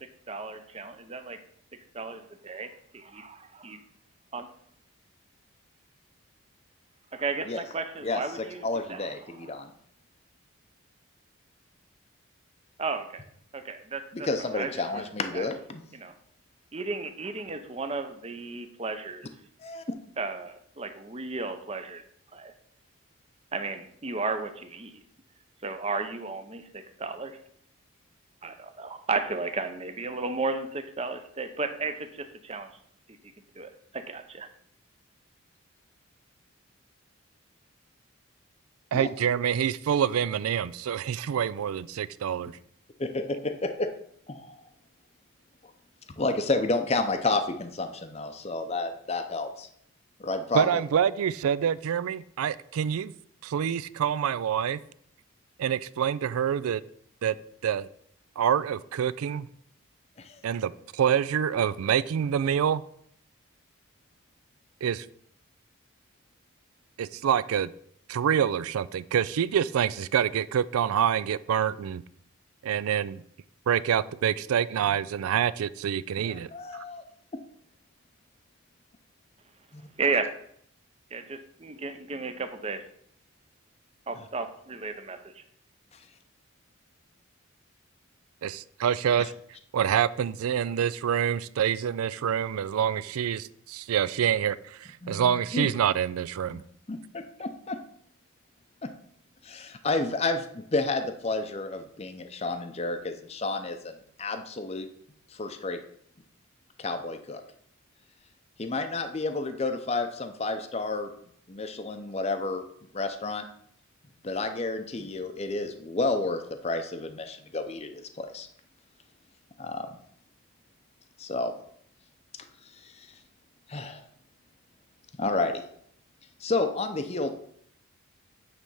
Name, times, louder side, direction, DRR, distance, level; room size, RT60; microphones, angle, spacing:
voice 1, 0.3-1.4 1.9-3.8 4.3-4.5 7.1-9.5 12.8-13.2 13.5-14.3 14.5-15.0 15.3-15.5 15.9-16.1 16.7-19.3 20.2-22.0 22.3-22.5 23.5-24.9 25.6-27.4 28.4-32.7 33.6-34.5 80.0-80.3 81.1-82.8 84.1-85.4, right 4 dB, 30° right, 8 dB, 0.6 m, -34 dB
voice 2, 8.6-9.7 14.1-15.8 19.6-19.8 38.9-39.1 43.0-43.9 44.3-44.6 46.2-49.7 50.2-50.8 60.2-60.4 76.2-77.0 79.7-79.8 84.2-84.3 89.2-89.3 95.0-95.7 96.5-96.6 96.9-97.8 98.8-98.9 99.4-104.9 105.3-105.8 106.8-107.4 108.6-111.1 111.5-112.6 112.9-113.4 114.2-118.5 119.6-120.0 121.2-121.5 122.7-123.1 123.7-124.0 125.2-125.6 126.4-127.3, left 3 dB, 30° left, 7 dB, 0.5 m, -31 dB
voice 3, 38.9-42.5 50.5-53.1 53.4-54.8 55.6-56.8 57.2-57.4 57.6-57.9 58.4-59.5 60.4-62.8 64.8-65.1 67.0-67.7 68.1-72.0 72.6-73.2 73.7-76.8 88.4-89.3 89.7-96.6, right 8 dB, 90° right, 18 dB, 0.3 m, -26 dB
8.9 x 3.4 x 5.5 m, 0.66 s
head